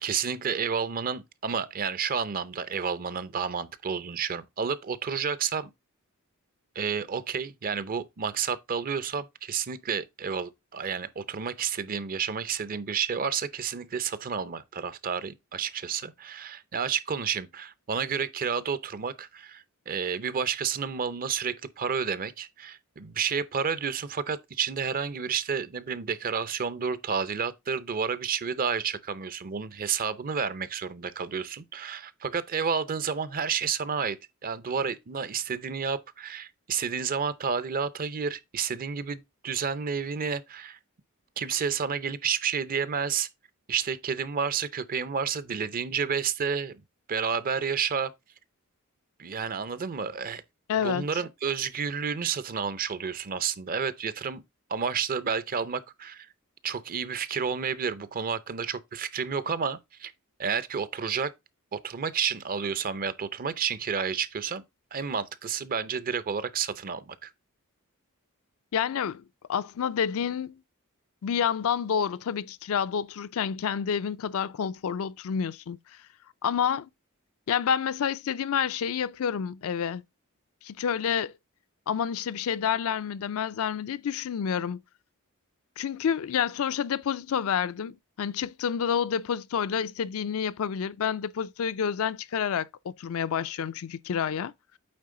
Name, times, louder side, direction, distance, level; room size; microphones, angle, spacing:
voice 1, 0.0-5.7 6.8-40.8 41.4-43.3 43.7-46.8 47.1-48.1 49.2-50.4 50.8-54.4 54.7-56.3 56.6-60.1 60.4-61.3 61.7-64.6 64.9-67.3, right 6 dB, 40° right, 0.5 m, -30 dB
voice 2, 50.7-51.1 68.7-69.2 69.5-70.5 71.2-75.8 76.4-76.9 77.5-80.0 80.6-81.3 81.9-84.8 85.8-94.5, left 7 dB, 65° left, 0.4 m, -29 dB
8.8 x 3.7 x 3.7 m
head